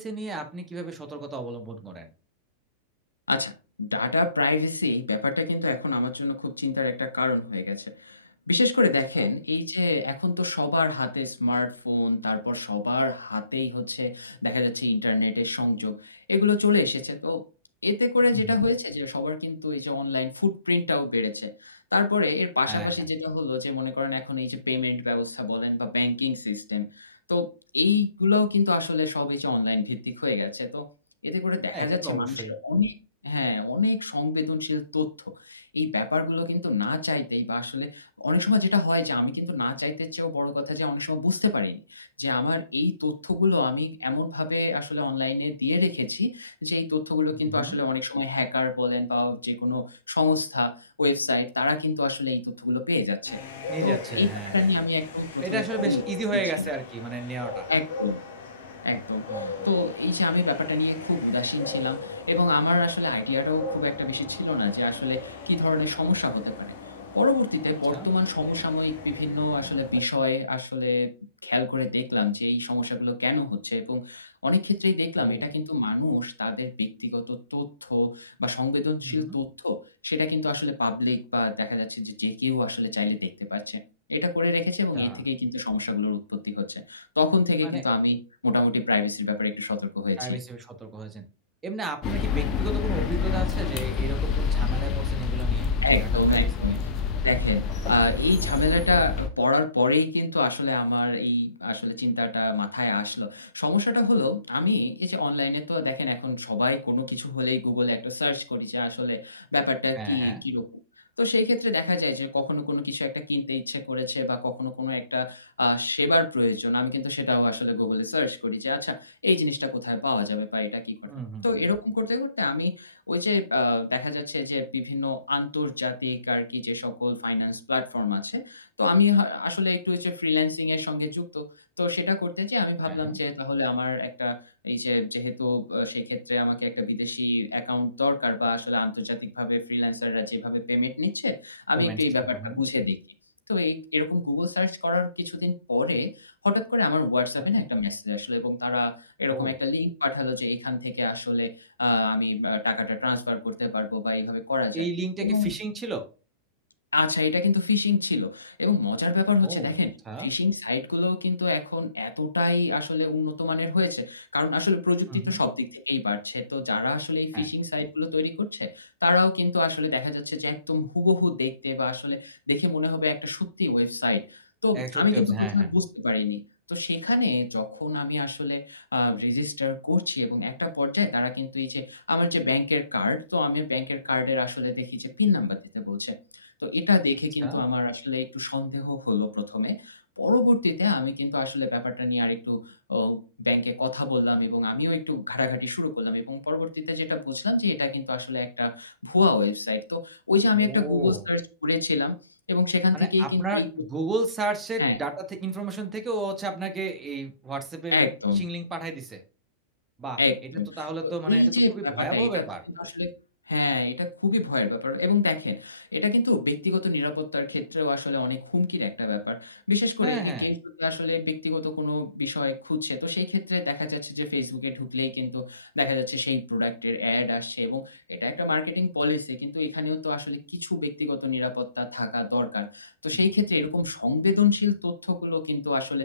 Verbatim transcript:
নিয়ে আপনি কিভাবে সতর্কতা অবলম্বন করেন? আচ্ছা, ডাটা প্রাইভেসি ব্যাপারটা কিন্তু এখন আমার জন্য খুব চিন্তার একটা কারণ হয়ে গেছে। বিশেষ করে আচ্ছা। দেখেন, এই যে এখন তো সবার হাতে স্মার্টফোন, তারপর সবার হাতেই হচ্ছে দেখা যাচ্ছে ইন্টারনেটের সংযোগ, এগুলো চলে এসেছে। তো এতে করে হুম, যেটা হুম। হয়েছে যে সবার কিন্তু এই যে অনলাইন ফুটপ্রিন্ট টাও বেড়েছে। তারপরে এর হ্যাঁ, পাশাপাশি হ্যাঁ। যেটা হলো যে মনে করেন এখন এই যে পেমেন্ট ব্যবস্থা বলেন বা ব্যাংকিং সিস্টেম, তো এইগুলাও কিন্তু আসলে সব এই যে অনলাইন ভিত্তিক হয়ে গেছে। তো এতে করে হ্যাঁ, দেখা এটা তো যাচ্ছে অবশ্যই। মানুষের অনেক হ্যাঁ, অনেক সংবেদনশীল তথ্য এই ব্যাপারগুলো কিন্তু না চাইতেই বা আসলে অনেক সময় যেটা হয় যে আমি কিন্তু না চাইতে চেয়েও বড় কথা যে অনেক সময় বুঝতে পারিনি যে আমার এই তথ্যগুলো আমি এমনভাবে আসলে অনলাইনে দিয়ে রেখেছি যে এই তথ্যগুলো হুম, কিন্তু হুম। আসলে অনেক সময় হ্যাকার বলেন বা যেকোনো সংস্থা, ওয়েবসাইট তারা কিন্তু আসলে এই তথ্যগুলো পেয়ে যাচ্ছে। নিয়ে তো যাচ্ছে। এই হ্যাঁ, ব্যাপারটা হ্যাঁ। নিয়ে আমি একদম প্রথম এটা এ আসলে বেশ খুবই ইজি হয়ে উদাসীন গেছে আরকি মানে নেওয়াটা। একদম। একদম। হুম। তো এই যে আমি ব্যাপারটা নিয়ে খুব উদাসীন ছিলাম এবং আমার আসলে আইডিয়াটাও খুব একটা বেশি ছিল না যে আসলে কি ধরনের সমস্যা হতে পারে। পরবর্তীতে আচ্ছা। বর্তমান সমসাময়িক বিভিন্ন আসলে বিষয় আসলে খেয়াল করে দেখলাম যে এই সমস্যাগুলো কেন হচ্ছে এবং অনেক ক্ষেত্রেই দেখলাম ও! এটা কিন্তু মানুষ তাদের ব্যক্তিগত তথ্য বা সংবেদনশীল হুম। তথ্য সেটা কিন্তু আসলে পাবলিক বা দেখা যাচ্ছে যে, যে কেউ আসলে চাইলে দেখতে পাচ্ছে। এটা করে রেখেছে এবং আচ্ছা। এ থেকেই কিন্তু সমস্যাগুলোর উৎপত্তি হচ্ছে। তখন থেকে মানে কিন্তু আমি মোটামুটি প্রাইভেসির ব্যাপারে একটু সতর্ক হয়েছি। প্রাইভেসি সতর্ক হয়েছেন। এমনি আপনার কি ব্যক্তিগত কোনো অভিজ্ঞতা আছে যে এরকম কোনো ঝামেলায় পড়ছেন এগুলো নিয়ে? ডাটা একদম, প্রাইভেসি একদম। নিয়ে? দেখেন, আ এই ঝামেলাটা পড়ার পরেই কিন্তু আসলে আমার এই আসলে চিন্তাটা মাথায় আসলো। সমস্যাটা হলো আমি এই যে অনলাইনে তো দেখেন এখন সবাই কোনো কিছু হলেই Google এ একটা সার্চ করি যে আসলে ব্যাপারটা হ্যাঁ, কি, হ্যাঁ। কিরকম? তো সেই ক্ষেত্রে দেখা যায় যে কখনো কোনো কিছু একটা কিনতে ইচ্ছে করেছে বা কখনো কোনো একটা আ সেবার প্রয়োজন, আমি কিন্তু সেটাও আসলে Google এ সার্চ করি যে আচ্ছা এই জিনিসটা কোথায় পাওয়া যাবে বা এটা কি করে? হুম, হুম, তো হুম। এরকম করতে, করতে আমি ওই যে আ দেখা যাচ্ছে যে বিভিন্ন আন্তর্জাতিক আরকি যে সকল ফাইন্যান্স প্ল্যাটফর্ম আছে। তো আমি হা আসলে একটু ওই যে ফ্রিল্যান্সিং এর সঙ্গে যুক্ত। তো সেটা করতে যেয়ে আমি হ্যাঁ, ভাবলাম হ্যাঁ। যে তাহলে আমার একটা এই যে যেহেতু আ সেক্ষেত্রে আমাকে একটা বিদেশি অ্যাকাউন্ট দরকার বা আসলে আন্তর্জাতিকভাবে ফ্রিল্যান্সাররা যেভাবে পেমেন্ট নিচ্ছে, আমি একটু পেমেন্ট এই হুম, ব্যাপারটা হুম। বুঝে দেখি। তো এই এরকম Google সার্চ করার কিছুদিন পরে হঠাৎ করে আমার WhatsApp এ না একটা মেসেজ আসলো এবং তারা এরকম ও! একটা লিঙ্ক পাঠালো যে এখান থেকে আসলে আ আমি আ টাকাটা ট্রান্সফার করতে পারবো বা এইভাবে করা এই যায়। লিঙ্কটা কি এবং ফিশিং ছিল? আচ্ছা, এটা কিন্তু ফিশিং ছিল এবং মজার ব্যাপার ও! হচ্ছে দেখেন, আচ্ছা। ফিশিং সাইট গুলোও কিন্তু এখন এতটাই আসলে উন্নত মানের হয়েছে। কারণ আসলে প্রযুক্তি হুম, তো হুম। সব দিক থেকেই বাড়ছে। তো যারা আসলে এই হ্যাঁ। ফিশিং সাইট গুলো তৈরি করছে, তারাও কিন্তু আসলে দেখা যাচ্ছে যে একদম হুবহু দেখতে বা আসলে দেখে মনে হবে একটা সত্যি ওয়েবসাইট। তো এক আমি সত্যি কিন্তু হচ্ছে হ্যাঁ, প্রথম এ হ্যাঁ। বুঝতে পারিনি। তো সেখানে যখন আমি আসলে আ রেজিস্টার করছি এবং একটা পর্যায়ে তারা কিন্তু এই যে আমার যে ব্যাংকের কার্ড, তো আমি ব্যাংকের কার্ডের আসলে দেখি যে পিন নাম্বার দিতে বলছে। তো এটা দেখে আচ্ছা। কিন্তু আমার আসলে একটু সন্দেহ হলো প্রথম এ। পরবর্তীতে আমি কিন্তু আসলে ব্যাপারটা নিয়ে আরেকটু ও ব্যাংকে কথা বললাম এবং আমিও একটু ঘাটাঘাটি শুরু করলাম এবং পরবর্তীতে যেটা বুঝলাম যে এটা কিন্তু আসলে একটা ভুয়া ওয়েবসাইট। তো ওই যে আমি একটা Google ও! সার্চ করেছিলাম এবং সেখান মানে থেকেই কিন্তু আপনার এই Google সার্চ এর হ্যাঁ, ডাটা থেকে ইনফরমেশন থেকে ও হচ্ছে আপনাকে এই WhatsApp এ একদম, ফিশিং লিংক পাঠায় দিছে। বাহ! এটা একদম। তো তাহলে তো তো মানে এই এটা তো যে খুবই ব্যাপারটা ভয়াবহ এটাতে ব্যাপার। কিন্তু আসলে হ্যাঁ, এটা খুবই ভয়ের ব্যাপার এবং দেখেন এটা কিন্তু ব্যক্তিগত নিরাপত্তার ক্ষেত্রেও আসলে অনেক হুমকির একটা ব্যাপার। বিশেষ করে হ্যাঁ, এ হ্যাঁ। কেউ যদি আসলে ব্যক্তিগত কোনো বিষয় খুঁজছে তো সেই ক্ষেত্রে দেখা যাচ্ছে যে Facebook এ ঢুকলেই কিন্তু দেখা যাচ্ছে সেই প্রোডাক্ট এর এড আসছে এবং এটা একটা মার্কেটিং পলিসি কিন্তু এখানেও তো আসলে কিছু ব্যক্তিগত নিরাপত্তা থাকা দরকার। তো সেই ক্ষেত্রে এরকম সংবেদনশীল তথ্যগুলো কিন্তু আসলে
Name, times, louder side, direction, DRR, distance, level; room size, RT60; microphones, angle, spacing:
voice 1, 0.0-2.1 9.2-9.3 18.2-18.6 22.7-22.9 31.7-32.5 47.3-47.8 53.7-54.7 55.4-57.7 59.3-59.7 67.9-68.1 75.2-75.5 79.0-79.4 84.9-85.2 87.6-87.8 90.2-91.3 91.6-96.8 97.9-98.1 98.4-98.6 109.9-110.4 121.0-121.5 132.8-133.2 141.7-142.0 142.3-142.6 147.3-147.5 149.3-149.5 154.7-156.1 159.4-159.7 160.1-160.3 165.1-165.4 167.3-167.5 174.7-175.7 187.4-187.6 200.6-201.2 202.9-208.0 208.3-209.2 210.0-210.2 210.8-211.4 211.7-212.6 220.0-220.5 233.1-233.2, right 3 dB, 15° right, 6 dB, 1.3 m, -33 dB
voice 2, 3.3-17.4 17.8-30.9 31.2-32.9 33.2-35.1 35.4-53.4 53.8-56.0 56.6-56.7 57.7-58.2 58.8-66.7 67.1-71.1 71.4-79.8 80.0-83.8 84.1-90.4 95.8-96.8 97.2-110.7 111.2-121.0 121.4-131.4 131.8-134.4 134.6-143.0 143.5-154.8 155.2-155.5 156.9-159.9 160.2-176.4 176.7-202.2 202.5-203.7 204.8-205.0 207.9-208.4 210.2-212.4 212.8-213.1 213.5-236.0, left 3 dB, 80° left, 11 dB, 0.5 m, -26 dB
sound 1, 53.3-70.0, left 3 dB, 60° left, 1.1 m, -38 dB
sound 2, 92.0-99.3, left 6 dB, 35° left, 1.0 m, -27 dB
7.7 x 6.4 x 2.2 m, 0.34 s
figure-of-eight pair, 90°, 0 cm